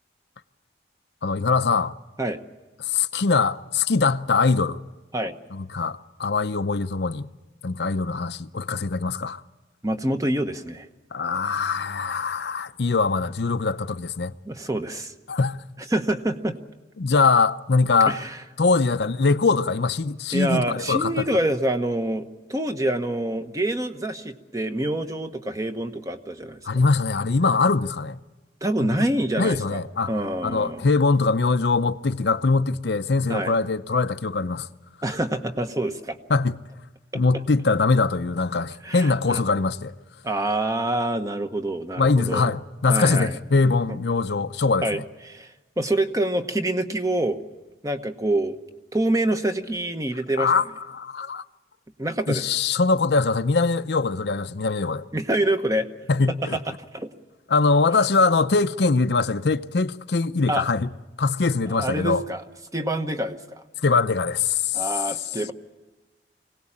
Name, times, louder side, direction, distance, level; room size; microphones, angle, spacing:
voice 1, 1.2-1.9 2.8-4.8 5.5-7.3 7.6-9.4 11.1-14.3 15.3-15.6 17.0-18.2 18.6-21.2 26.7-28.2 28.8-29.0 29.4-30.1 30.4-34.7 36.3-36.6 37.1-39.9 42.0-45.0 50.4-50.6 50.9-51.4 52.3-55.0 56.1-56.6 57.5-60.9 61.2-62.2 63.8-64.8, left 4 dB, 70° left, 0.7 m, -22 dB
voice 2, 9.8-10.9 14.4-15.1 15.9-16.5 18.1-18.4 20.3-26.6 28.6-29.8 30.1-30.8 33.3-33.6 35.0-36.2 37.1-37.2 38.8-39.4 40.2-42.5 42.9-43.4 43.9-44.0 44.8-47.4 47.8-48.6 48.9-50.5 52.0-52.5 55.1-55.9 56.4-56.6 56.9-57.1 60.5-60.7 61.7-62.4 62.7-63.6 64.7-65.5, right 1 dB, 20° right, 1.0 m, -26 dB
24.5 x 18.0 x 8.6 m
head